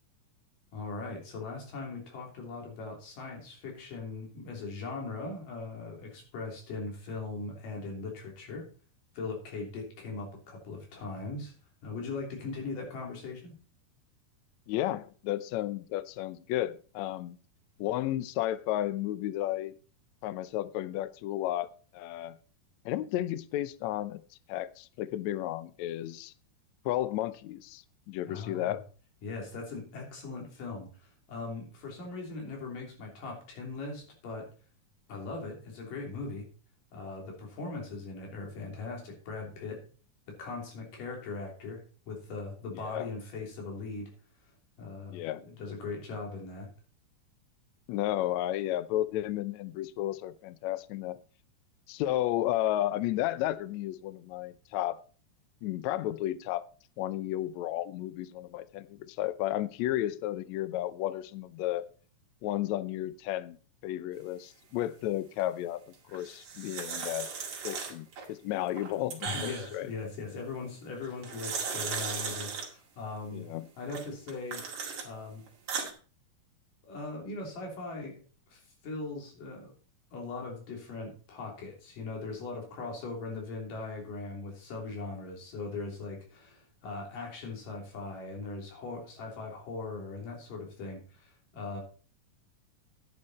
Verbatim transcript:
All right, so last time we talked a lot about science fiction as a genre, uh, expressed in film and in literature. Philip K. Dick came up a couple of times. Uh, would you like to continue that conversation? Yeah, that sounds that sounds good. Um, one sci-fi movie that I find myself going back to a lot, uh, I don't think it's based on a text, but I could be wrong, is twelve Monkeys. Did you ever see Ah, that? yes, that's an excellent film. Um, for some reason, it never makes my top ten list, but I love it. It's a great movie. Uh, the performances in it are fantastic. Brad Pitt, the consummate character actor with the, the body Yeah, and face of a lead, uh, yeah. does a great job in that. No, I yeah, both him and, and Bruce Willis are fantastic in that. So uh, I mean that that for me is one of my top, mm, probably top twenty overall movies, one of my ten favorite sci-fi. I'm curious though to hear about what are some of the ones on your ten favorite list, with the caveat, of course, being that fiction is malleable, of course, Yes, right? yes, yes. Everyone's everyone's lists are Um, Yeah. I'd have to say, um, uh, you know, sci-fi fills uh, a lot of different pockets. You know, there's a lot of crossover in the Venn diagram with subgenres. So there's like uh, action sci-fi, and there's hor sci-fi horror and that sort of thing. Uh,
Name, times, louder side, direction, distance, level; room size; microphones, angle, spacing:
voice 1, 0.7-8.7 9.1-11.5 11.8-13.5 28.3-28.8 29.2-34.5 35.1-36.5 36.9-39.8 40.4-41.8 42.1-44.1 44.8-46.7 69.3-73.5 73.8-74.6 75.0-75.4 76.9-78.2 78.5-79.7 80.1-91.8, left 3 dB, 70° left, 4.8 m, -40 dB
voice 2, 14.7-17.4 17.8-19.7 20.2-22.4 22.8-24.2 24.5-26.3 26.8-28.8 42.8-43.1 45.1-45.4 47.9-51.2 51.9-55.0 55.6-56.6 57.0-61.9 62.4-63.6 63.8-65.8 66.1-67.3 67.6-69.9 73.3-73.7, left 14 dB, 85° left, 1.6 m, -33 dB
sound 1, 66.1-68.3 68.7-69.8 71.0-72.7 73.9-75.1 75.5-75.9, right 5 dB, 60° right, 3.4 m, -37 dB
10.5 x 10.0 x 4.1 m
omnidirectional pair, 4.0 m